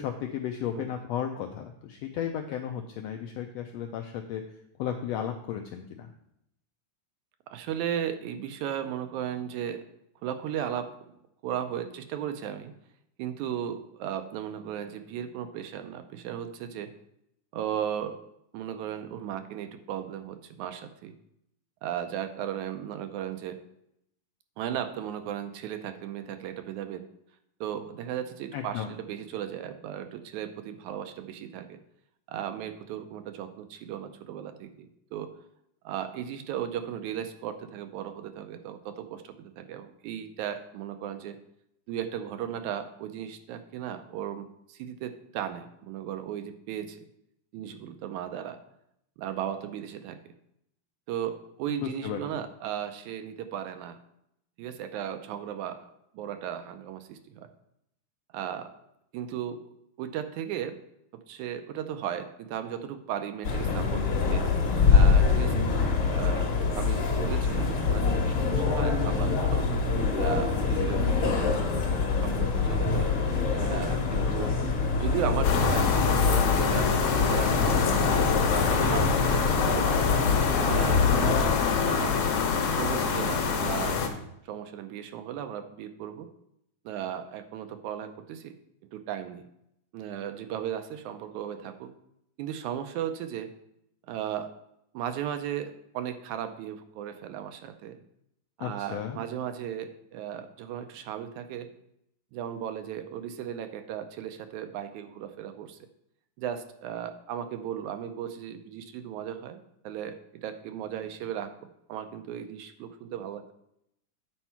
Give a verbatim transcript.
সবথেকে বেশি open up হওয়ার কথা। তো সেটাই বা কেন হচ্ছে না? এই বিষয়ে কি আসলে তার সাথে খোলাখুলি আলাপ করেছেন কিনা? আসলে এই বিষয়ে মনে করেন যে খোলাখুলি আলাপ করা হয়ে চেষ্টা করেছি আমি। কিন্তু আ আপনার মনে করেন যে বিয়ের কোনো প্রেশার না। প্রেশার হচ্ছে যে অ মনে করেন ওর মাকে নিয়ে একটু প্রবলেম হচ্ছে মার সাথেই। আ যার কারণে মনে করেন যে হয় না? আপনি মনে করেন ছেলে থাকলে মেয়ে থাকলে একটা ভেদাভেদ। তো দেখা যাচ্ছে যে একটু একদম। পার্সেন্টেজটা বেশি চলে যায় বা একটু ছেলের প্রতি ভালোবাসাটা বেশি থাকে। আ মেয়ের প্রতি ওরকম একটা যত্ন ছিল না ছোটবেলা থেকেই। তো আ এই জিনিসটা ও যখন রিয়ালাইজ করতে থাকে, বড় হতে থাকে ত তত কষ্ট পেতে থাকে এবং এইটা মনে করেন যে দুই এক টা ঘটনাটা ওই জিনিসটাকে না ওর স্মৃতিতে টানে। মনে করেন ওই যে পেয়েছে জিনিসগুলো তার মা দ্বারা। আর বাবা তো বিদেশে থাকে। তো ওই বুঝতে জিনিসগুলো না পেরেছি। আ সে নিতে পারে না। ঠিক আছে? একটা ঝগড়া বা বড় একটা হাঙ্গামা সৃষ্টি হয়। আ কিন্তু ওইটার থেকে হচ্ছে ওটা তো হয়। কিন্তু আমি যতটুকু পারি মেন্টালি সাপোর্ট দিচ্ছি। আ ঠিক আছে? আ আমি বলেছি যে তোমরা নিজেরা সমস্যা হয় আবার দুই টা নিজেরা মিলে সবকিছু বোঝাবো। আ কিন্তু যদিও আমার জন্য এটা করা করা বলেছি যে, "না, আ সমস্যা নেই। বিয়ের সময় হলে আমরা বিয়ে করব। আ এখনো তো পড়ালেখা করতেছি। একটু টাইম নিই। আ যেভাবে আছে সম্পর্ক ওভাবে থাকুক।" কিন্তু সমস্যা হচ্ছে যে আ মাঝে, মাঝে অনেক খারাপ বিহেভ করে ফেলে আমার সাথে। আর আচ্ছা, মাঝে, মাঝে আ যখন একটু স্বাভাবিক থাকে যেমন বলে যে ও রিসেন্টলি নাকি একটা ছেলের সাথে বাইকে ঘোরাফেরা করছে। জাস্ট আ আমাকে বলল। আমি বলছি যে, "জিনিসটা যদি মজার হয় তাহলে এটাকে মজা হিসেবে রাখো। আমার কিন্তু এই জিনিসগুলো শুনতে ভালো লাগে।"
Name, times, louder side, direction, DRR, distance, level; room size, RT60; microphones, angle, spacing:
voice 1, 0.0-4.4 4.8-6.1 28.5-28.9 51.7-52.2 73.9-74.5 98.6-99.2, left 9 dB, 90° left, 5 dB, 1.4 m, -34 dB
voice 2, 7.5-9.8 10.2-10.9 11.4-12.7 13.2-16.9 17.5-18.2 18.5-21.1 21.8-23.6 24.6-27.0 27.6-31.8 32.3-35.3 35.9-41.4 41.9-47.0 47.5-48.6 49.2-50.3 51.1-54.0 54.6-55.9 56.1-57.5 58.3-58.7 59.1-59.6 60.0-60.8 61.3-64.5 64.9-65.7 66.1-66.5 66.8-69.7 70.2-71.7 72.2-73.1 73.5-74.6 75.0-76.9 77.3-79.9 80.6-81.5 81.8-82.2 82.7-84.0 84.4-86.3 86.9-88.5 88.9-89.4 89.9-91.9 92.4-93.5 94.1-94.5 94.9-98.0 98.6-101.7 102.3-105.8 106.4-111.5 111.9-113.5, right 10 dB, 80° right, 8 dB, 1.9 m, -36 dB
sound 1, 63.4-81.5, left 4 dB, 55° left, 1.6 m, -25 dB
Night Atmo Churchbells, 75.4-84.1, left 5 dB, 70° left, 2.0 m, -25 dB
8.6 x 4.5 x 5.7 m, 0.78 s
omnidirectional pair, 3.6 m